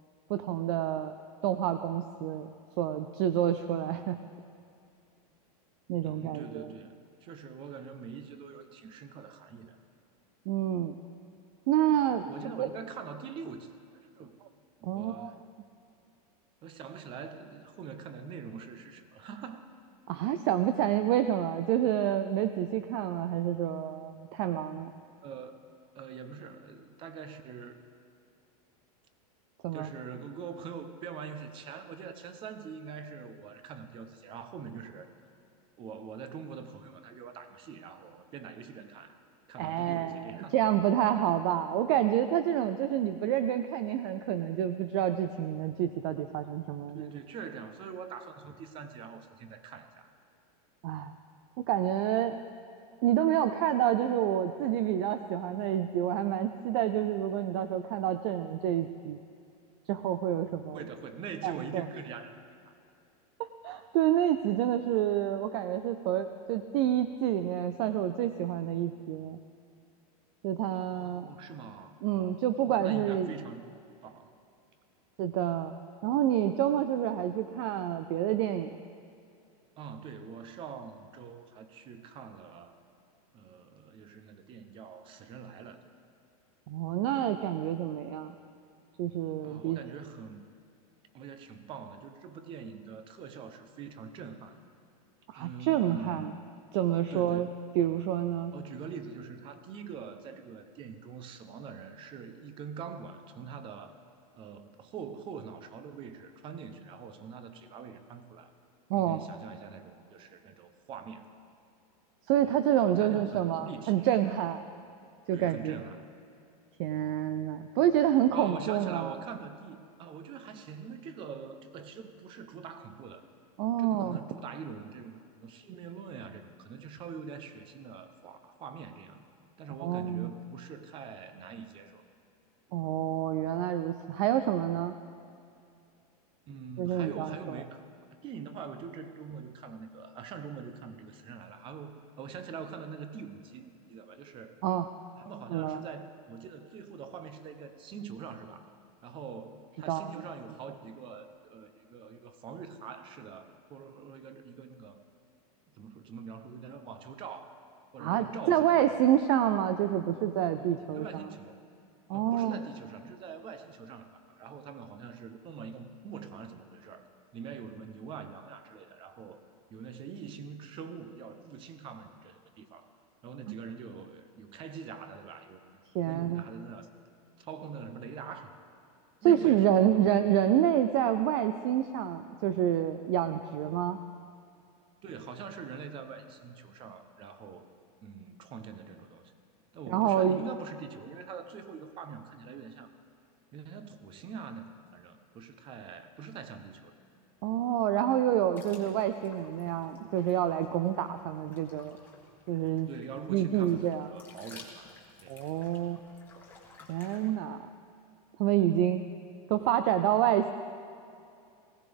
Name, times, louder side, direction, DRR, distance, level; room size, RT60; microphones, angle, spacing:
voice 1, 0.3-1.1 1.4-4.2 5.9-6.7 10.5-10.9 11.7-12.3 12.6-12.7 14.8-15.3 20.1-24.9 29.6-29.9 39.6-47.1 50.8-51.1 51.6-52.4 53.0-59.2 59.9-60.8 61.4-61.9 63.4-69.4 70.4-71.3 72.0-73.3 75.2-75.8 76.0-78.8 86.7-88.3 89.0-89.8 95.3-96.3 96.7-97.5 97.7-98.5 108.9-109.2 112.3-114.6 115.3-115.8 116.8-119.2 123.6-124.2 129.8-130.3 132.7-135.0 136.8-137.6 144.6-144.9 145.5-145.8 149.9-150.1 158.0-161.3 162.1-162.6 173.5-173.6 175.9-176.4 179.2-184.0 189.9-190.4 197.4-202.0 202.5-202.9 203.3-204.1 205.3-206.0 206.9-207.7 208.4-209.0 209.5-210.5, right 11 dB, 45° right, 11 dB, 0.4 m, -28 dB
voice 2, 6.0-6.9 7.2-9.8 12.3-14.4 14.9-15.4 16.6-19.6 25.2-25.7 25.9-27.8 29.7-35.1 35.8-39.2 39.5-40.6 46.9-50.1 60.7-62.4 62.6-62.7 70.9-72.4 72.7-73.6 74.0-74.3 79.8-82.8 83.3-85.8 89.4-90.4 91.1-94.6 95.4-96.4 97.1-97.4 97.7-97.9 98.5-103.9 104.4-108.5 109.0-111.3 112.4-114.1 115.3-116.1 118.3-123.2 123.8-129.2 129.6-132.0 136.5-137.8 138.2-144.6 145.2-148.7 149.0-155.0 155.7-157.5 157.9-159.0 160.5-161.6 162.1-169.4 169.7-172.9 173.2-176.9 177.4-178.5 179.2-180.1 185.0-187.7 188.0-189.3 189.7-192.9 193.5-196.9 202.9-205.0 205.2-205.4, right 6 dB, 25° right, 10 dB, 0.8 m, -44 dB
sound 1, 198.5-207.3, left 3 dB, 10° left, 1.5 m, -55 dB
19.0 x 15.5 x 3.5 m, 2.5 s
supercardioid pair, 155°, 20 cm